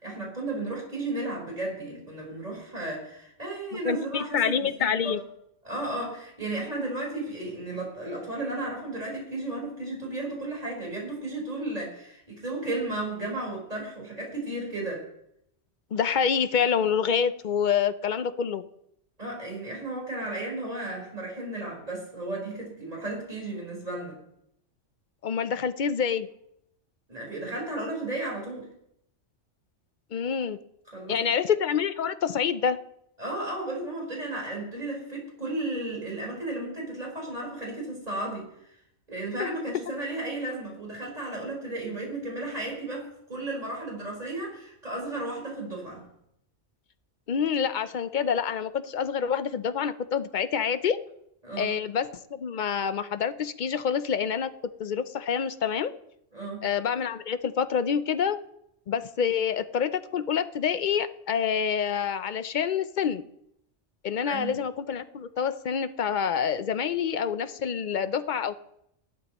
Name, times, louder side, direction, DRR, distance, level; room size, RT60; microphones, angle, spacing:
voice 1, 0.0-5.2 5.6-15.0 19.2-24.2 27.1-28.7 30.9-31.2 33.2-38.5 39.1-46.0 51.4-51.7 56.3-56.7 64.3-64.6, right 2 dB, 35° right, -3 dB, 4.5 m, -34 dB
voice 2, 3.7-5.2 15.9-18.6 25.2-26.3 30.1-30.6 31.1-32.8 39.4-39.5 47.3-51.0 51.6-54.5 54.8-55.9 56.6-58.4 58.9-63.2 64.0-68.6, left 7 dB, 55° left, 13 dB, 0.6 m, -27 dB
18.0 x 12.5 x 3.0 m, 0.76 s
omnidirectional pair, 1.3 m